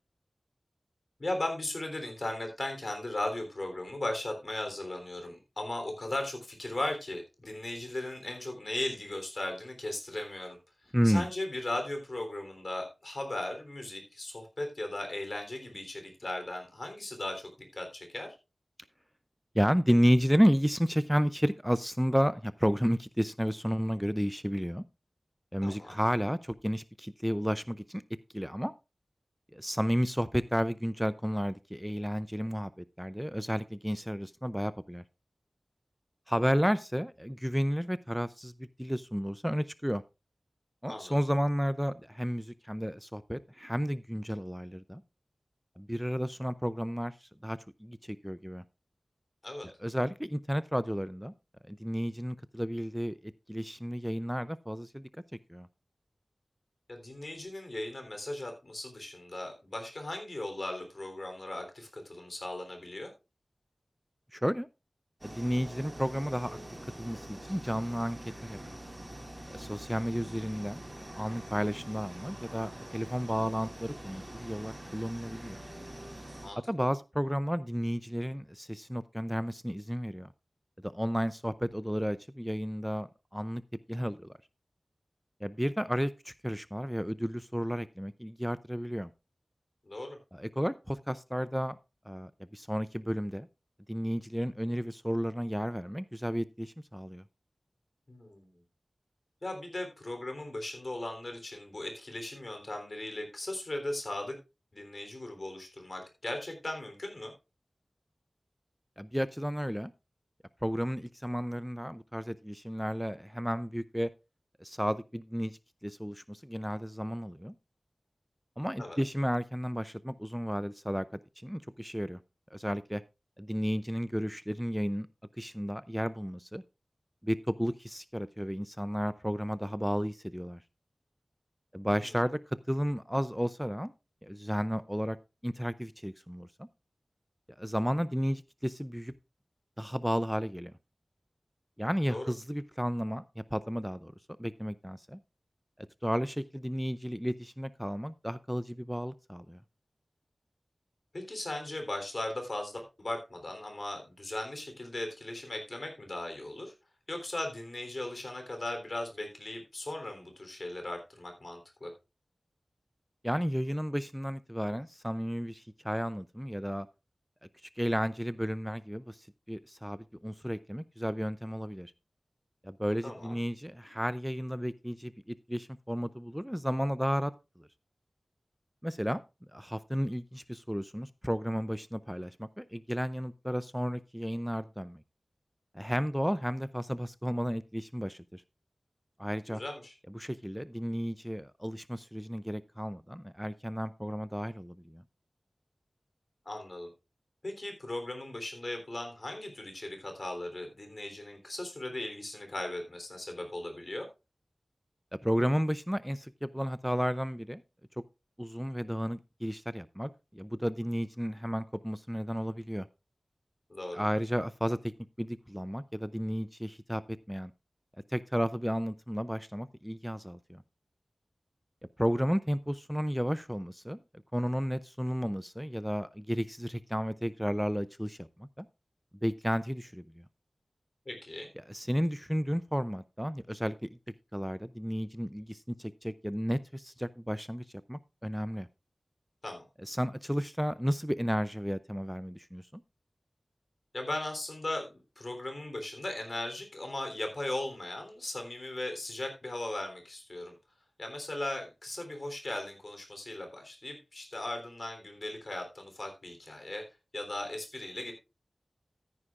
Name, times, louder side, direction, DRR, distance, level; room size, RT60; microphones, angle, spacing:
voice 1, 1.2-10.6 11.0-18.4 25.6-25.9 40.9-41.2 49.4-49.7 56.9-63.1 76.4-76.6 89.8-90.2 98.1-98.5 99.4-104.4 104.7-107.3 118.8-119.0 142.1-142.3 151.1-156.7 157.1-161.9 173.0-173.4 189.5-189.9 196.4-196.9 197.4-204.1 213.7-214.0 231.0-231.5 239.4-239.6 243.9-244.9 245.2-250.5 251.0-256.9 257.1-258.1, left 1 dB, 60° left, 5 dB, 3.4 m, -37 dB
voice 2, 10.9-11.3 19.5-24.8 25.5-28.0 28.3-28.7 29.5-35.0 36.3-40.0 40.8-45.0 45.8-48.6 49.8-51.3 51.7-55.1 55.5-55.7 64.3-64.7 65.2-66.6 66.8-68.8 69.5-70.8 71.1-75.6 76.7-80.3 80.8-83.1 83.3-83.6 83.9-84.3 85.4-89.1 90.3-91.8 92.1-93.5 93.9-97.2 109.0-109.9 110.6-114.1 114.6-117.5 118.6-122.2 122.5-123.0 123.4-125.1 125.4-126.6 127.2-130.6 131.7-133.9 134.2-135.2 135.4-136.7 137.6-139.1 139.8-140.7 141.8-144.1 144.4-145.2 146.0-149.6 163.2-166.9 167.6-171.9 172.6-177.3 177.6-177.7 178.8-179.2 179.5-185.0 185.7-188.4 189.2-189.6 190.1-195.0 205.1-207.6 208.4-212.9 213.9-214.9 215.2-217.5 218.1-220.6 222.0-224.0 224.3-228.7 229.2-230.2 231.6-233.9 234.3-238.7 239.8-242.8, equal, 5° right, 15 dB, 0.5 m, -32 dB
sound 1, 65.2-76.5, right 1 dB, 35° right, 4.2 m, -45 dB
13.5 x 9.8 x 2.4 m, 0.27 s
wide cardioid pair, 55°, 0 cm